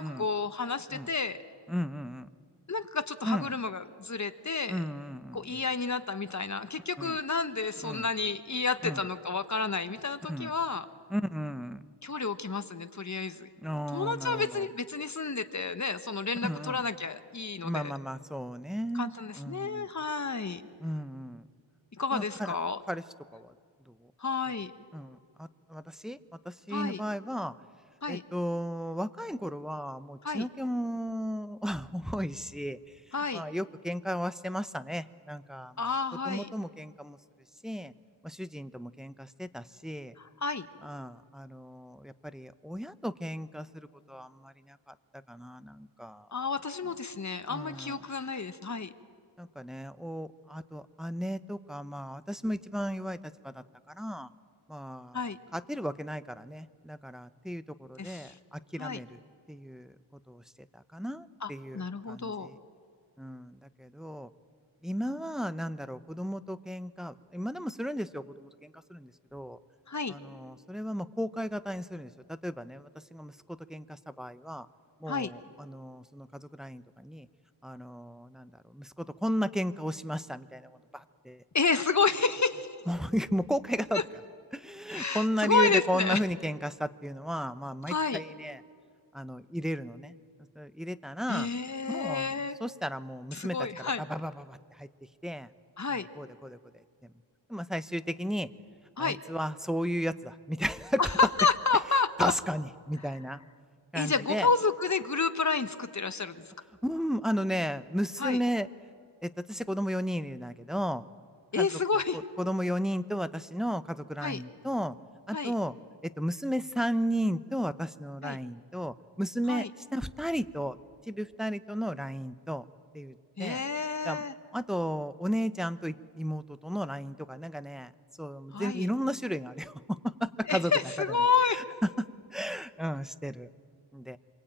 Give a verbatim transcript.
うん。こう話してうん。て、うんうんうん。なんかちょっと歯うん。車がずれうんうんうて、こう言い合ん。いになったみたいな、結うん。局なんでそんなうん。に言い合ってたうん。のかわからないみたいなうん。時は、うんうんうん。距離を置きますね、とりあえず。友ああ、達は別になるほど。別に住んでてね、その連絡取らうんなきゃいいのうん。まあまで、あまあ、そうね。う簡単ですね。んうん。はい。うんうん。いかがまあ、からですか？彼氏とかはどう？なんか、はい。うん、あ、私私のはい。場合は、えっはい。と、若い頃はもうはい。血の気も多いし、はい。まあ、よく喧嘩はしてましたね。なんか、まあ、ああ、子はい。供とも喧嘩もするし、まあ、主人とも喧嘩してたし、はい。ああ、あの、やっぱり親と喧嘩することはあんまりなかったかな、なんか。ああ、私もですね、うあんまり記憶ん。がないです。はい。なんかね、おあと姉とか、まあ、私も一番弱い立場だったから、まあ、はい。勝てるわけないからね。だからっていうところでです。はい。諦めるっていうことをしてたかなってあ、いうなるほど。感じ。うん、だけど、今はなんだろう、子供と喧嘩今でもするんですよ、子供と喧嘩するんですけど、はい。あの、それはまあ公開型にするんですよ。例えばね、私が息子と喧嘩した場合は、はい。もう、あの、その家族ラインとかに、あの、なんだろう、息子とこんな喧嘩をしましたみたいなことバッて、ええ、すごい。もうもう公開型だから。こんなす理由でごいですね。こんな風に喧嘩したっていうのは、まあ、毎はい。回ね、あの、入れるのね。それ入れたら、もう、ええ、そしたらもうすごい。娘たちからはい。バババババって入ってきて、はい。もうこうでこうでこうでって。でも最終的に、あいはい。つはそういうやつだみたいなことで、確かにみたいなえ、じゃあ、ご家感じで、族でグループライン作ってらっしゃるんですか？うん、あのね、はい。娘えっと、私子供よにんいるんだけど、家え、すごい。族、こ子供よにんと私の家族はい。ラインと、あはい。と、えっと、娘さんにんと私のはい。ラインと、はい。娘下ふたりと、ちびふたりとのラインとって言っへて、だえ。あと、お姉ちゃんとい妹とのラインとか、なんかね、そう、ぜはい。いろんな種類があるよ。え、家族のすご中でも。い。うん、してる。んで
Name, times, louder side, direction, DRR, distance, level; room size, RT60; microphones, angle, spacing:
voice 1, 0.0-1.4 2.7-4.8 5.3-10.8 12.0-13.5 13.9-17.9 18.9-20.6 22.0-22.8 24.2-24.7 26.7-27.0 28.0-28.2 30.2-30.5 33.1-33.4 35.8-36.5 40.4-40.7 46.3-48.9 55.1-55.4 58.0-58.3 58.8-59.0 61.4-62.5 69.9-70.1 75.1-75.3 81.5-82.7 83.9-84.0 84.9-86.2 87.9-88.2 91.3-92.5 93.3-94.0 95.8-96.1 99.0-99.2 101.0-101.1 101.4-102.3 103.9-106.4 108.2-108.4 111.5-112.2 114.2-114.4 115.3-115.5 118.2-118.4 119.5-119.7 123.4-124.3 128.5-128.9 130.5-131.6, left 4 dB, 40° left, 10 dB, 1.3 m, -30 dB
voice 2, 1.7-2.3 3.2-3.5 4.7-5.6 7.0-7.2 7.8-8.1 8.8-9.0 10.3-10.5 11.1-11.8 13.6-14.7 16.4-16.8 17.6-19.9 20.8-21.4 22.1-22.5 22.9-23.0 23.3-23.5 23.9-24.1 24.9-26.2 26.4-27.5 28.1-32.8 33.3-35.9 36.2-37.2 37.6-37.9 38.2-40.1 40.8-44.9 45.3-46.3 47.5-48.0 49.4-53.2 53.4-54.3 54.7-55.3 55.5-59.2 59.5-60.0 60.3-61.8 62.1-62.6 63.2-64.3 64.8-69.6 70.1-74.7 75.0-77.3 77.6-81.4 82.9-84.0 84.5-88.6 89.1-90.1 90.6-91.5 91.9-92.3 92.6-94.9 95.2-95.5 95.9-97.1 97.5-98.5 99.0-101.0 102.2-103.4 103.9-104.5 106.8-108.7 109.2-111.0 111.6-111.7 112.1-115.0 115.3-115.7 116.0-119.7 119.9-120.8 121.1-122.6 122.9-123.6 124.0-124.2 124.5-127.9 128.2-130.7 131.1-131.6 132.0-132.1 132.3-133.5 133.9-134.2, equal, ahead, 11 dB, 0.9 m, -34 dB
27.0 x 23.0 x 9.0 m, 2.1 s
wide cardioid pair, 80°, 46 cm